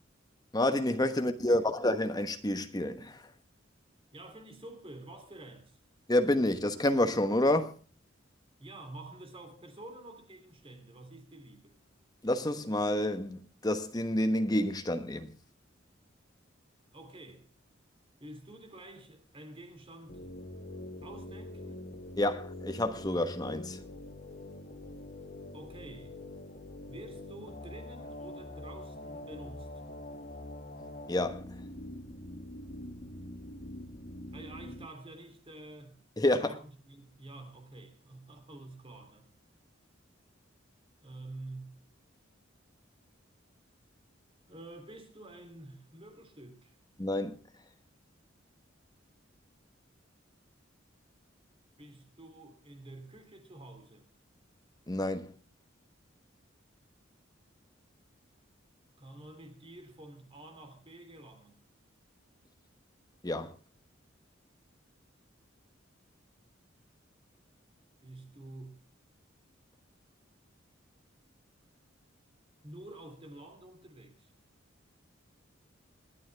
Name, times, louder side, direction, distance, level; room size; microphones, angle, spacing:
voice 1, 0.5-3.2 6.1-7.7 12.2-15.3 22.2-23.8 31.1-31.4 36.2-36.6 47.0-47.4 54.9-55.3 63.2-63.5, left 1 dB, 20° left, 1.2 m, -29 dB
voice 2, 4.1-5.8 8.6-11.7 16.9-17.5 18.2-20.3 21.0-21.9 25.5-26.2 26.8-29.7 34.3-36.0 36.4-39.3 41.0-41.8 44.5-46.7 51.8-54.1 59.0-61.6 68.0-68.8 72.6-74.3, right 2 dB, 30° right, 3.1 m, -49 dB
sound 1, 20.1-34.9, left 1 dB, 45° left, 1.1 m, -44 dB
27.0 x 9.5 x 3.5 m
head